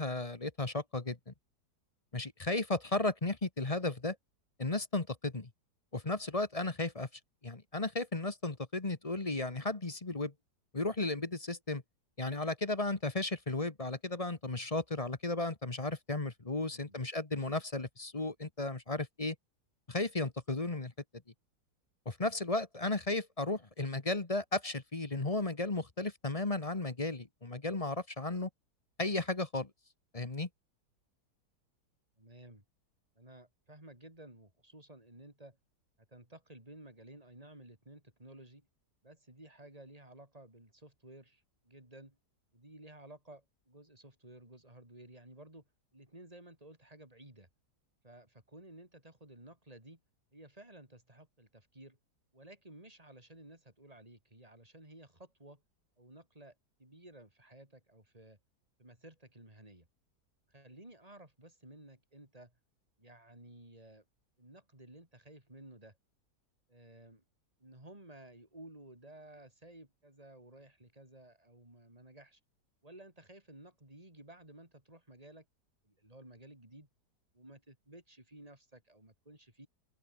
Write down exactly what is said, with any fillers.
لقيتها لقيتها شاقة جدًا. ماشي، خايف أتحرّك ناحية الهدف ده، الناس تنتقدني، وفي نفس الوقت أنا خايف أفشل. يعني أنا خايف الناس تنتقدني تقول لي يعني حد يسيب الweb ويروح للembedded system، يعني على كده بقى أنت فاشل في الweb، على كده بقى أنت مش شاطر، على كده بقى أنت مش عارف تعمل فلوس، أنت مش قد المنافسة اللي في السوق، أنت مش عارف إيه. خايف ينتقدوني من الحتّة دي. وفي نفس الوقت أنا خايف أروح المجال ده أفشل فيه، لإن هو مجال مختلف تمامًا عن مجالي، ومجال ما أعرفش عنّه أي حاجة خالص، فاهمني؟ تمام. أنا فاهمك جدًا، وخصوصًا إن أنت هتنتقل بين مجالين، أي نعم الاتنين تكنولوجي، بس دي حاجة ليها علاقة بالsoftware جدًا، ودي ليها علاقة جزء software جزء hardware، يعني برضه الاتنين زي ما أنت قُلت حاجة بعيدة. ف فكون إن أنت تاخد النقلة دي هي فعلًا تستحق التفكير، ولكن مش علشان الناس هتقول عليك، هي علشان هي خطوة أو نقلة كبيرة في حياتك أو في في مسيرتك المهنية. خلّيني أعرف بس منّك أنت، يعني آه، النقد اللي أنت خايف منّه ده، آمم، إن هُم يقولوا ده سايب كذا ورايح لكذا أو ما ما نجحش، والّا أنت خايف النقد ييجي بعد ما أنت تروح مجالك ال اللي هو المجال الجديد وما تثبتش فيه نَفْسك أو ما تكونش فيه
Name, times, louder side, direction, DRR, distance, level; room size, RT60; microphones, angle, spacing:
voice 1, 0.0-1.3 2.1-4.1 4.6-5.5 5.9-7.1 7.4-10.3 10.7-11.8 12.2-19.3 19.9-20.9 22.0-28.5 29.0-29.7 30.1-30.5, left 2 dB, 20° left, 1.4 m, -34 dB
voice 2, 16.5-17.0 32.2-32.6 33.2-35.6 36.1-38.7 39.0-42.2 42.5-47.5 48.0-50.0 50.3-52.0 52.3-55.6 56.0-58.4 58.8-59.9 60.5-62.5 63.0-64.0 64.4-66.0 66.7-67.2 67.6-72.4 72.8-75.5 75.8-76.9 77.3-79.7, right 1 dB, 20° right, 6.1 m, -55 dB
open air
omnidirectional pair, 1.8 m